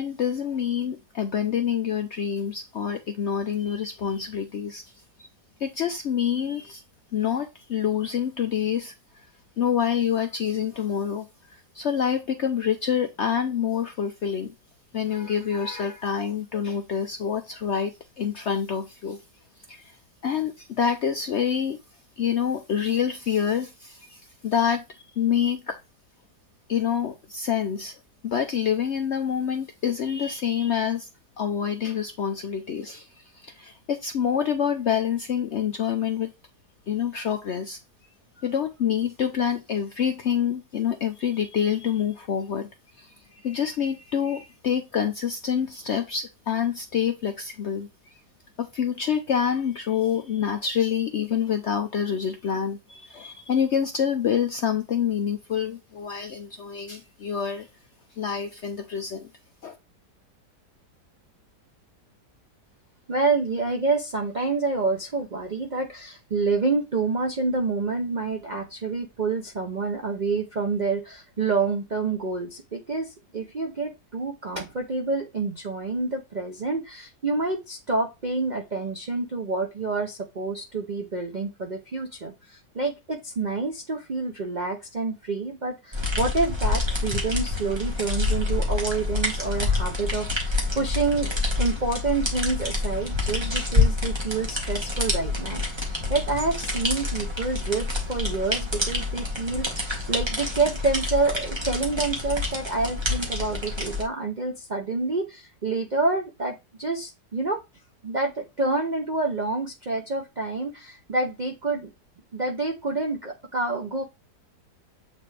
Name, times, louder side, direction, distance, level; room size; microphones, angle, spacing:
voice 1, 0.0-4.8 5.2-5.3 5.6-6.8 7.1-9.3 9.6-14.5 14.9-19.2 19.7-20.0 20.2-21.8 22.2-25.8 26.7-28.0 28.2-31.1 31.4-36.3 36.9-37.8 38.4-42.7 43.0-48.2 48.6-57.7 58.2-59.3 59.6-59.8, left 8 dB, 65° left, 0.7 m, -27 dB
voice 2, 63.1-91.3 91.6-107.6 108.0-111.9 112.3-114.0, right 3 dB, 55° right, 0.5 m, -28 dB
sound 1, 85.9-104.0, left 2 dB, 15° right, 1.5 m, -27 dB
7.6 x 4.2 x 3.3 m
omnidirectional pair, 1.8 m